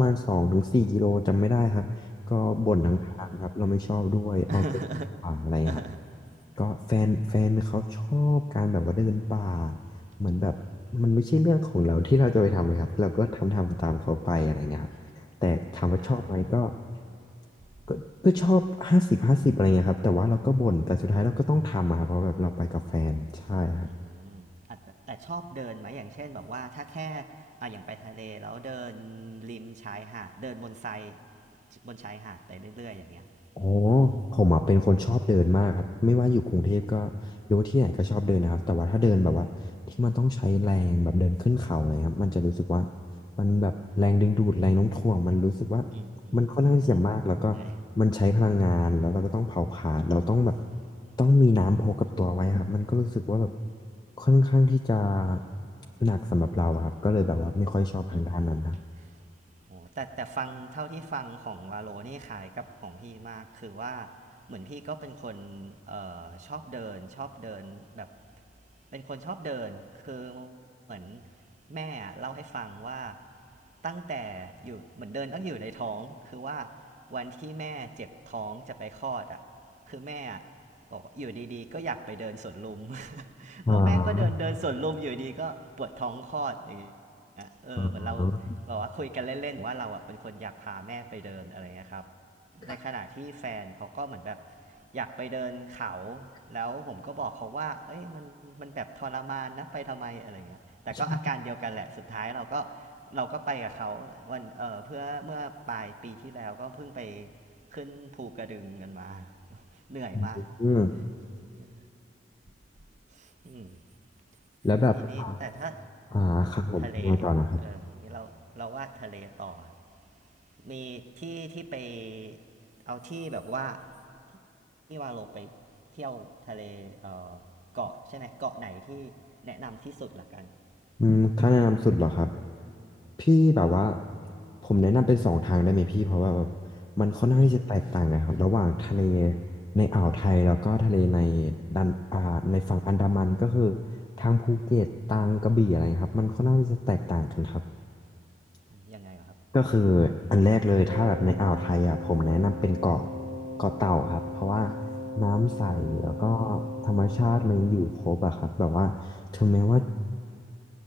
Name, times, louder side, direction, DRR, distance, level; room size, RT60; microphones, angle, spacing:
voice 1, 0.0-4.6 5.2-5.8 6.6-9.8 10.2-10.6 10.9-14.9 15.2-16.7 17.9-23.9 33.6-42.9 43.4-45.9 46.3-50.6 51.2-53.5 54.2-55.4 56.0-58.8 83.7-84.3 87.8-88.4 92.6-92.8 101.1-101.2 110.1-110.3 110.6-110.9 114.6-115.4 116.1-117.6 131.0-132.3 133.2-134.0 134.6-136.5 137.0-139.4 139.7-143.8 144.2-147.6 149.5-153.0 153.6-154.8 155.2-159.9, left 2 dB, 25° left, 5 dB, 0.3 m, -24 dB
voice 2, 2.8-3.4 4.5-5.1 5.6-6.0 16.0-16.5 23.8-31.2 31.7-33.2 37.2-37.3 45.9-46.4 46.8-47.0 47.5-47.7 58.1-58.3 59.0-59.1 59.7-64.1 64.5-68.1 68.9-70.6 70.9-71.2 71.7-73.2 73.8-76.7 77.1-79.4 79.9-80.4 80.9-87.0 87.4-88.3 88.7-92.1 92.5-94.4 94.7-107.3 107.7-110.5 110.9-111.0 111.5-111.9 113.1-113.8 114.9-115.8 116.4-117.2 117.6-119.7 120.6-122.4 122.9-123.8 124.9-125.5 125.9-127.4 127.7-129.1 129.4-130.5 137.4-137.6 148.7-149.3, right 3 dB, 40° right, 9 dB, 0.6 m, -38 dB
Wind instrument woodwind instrument, 150.8-158.2, left 1 dB, 60° right, 1.2 m, -37 dB
19.0 x 6.5 x 8.9 m, 2.7 s
head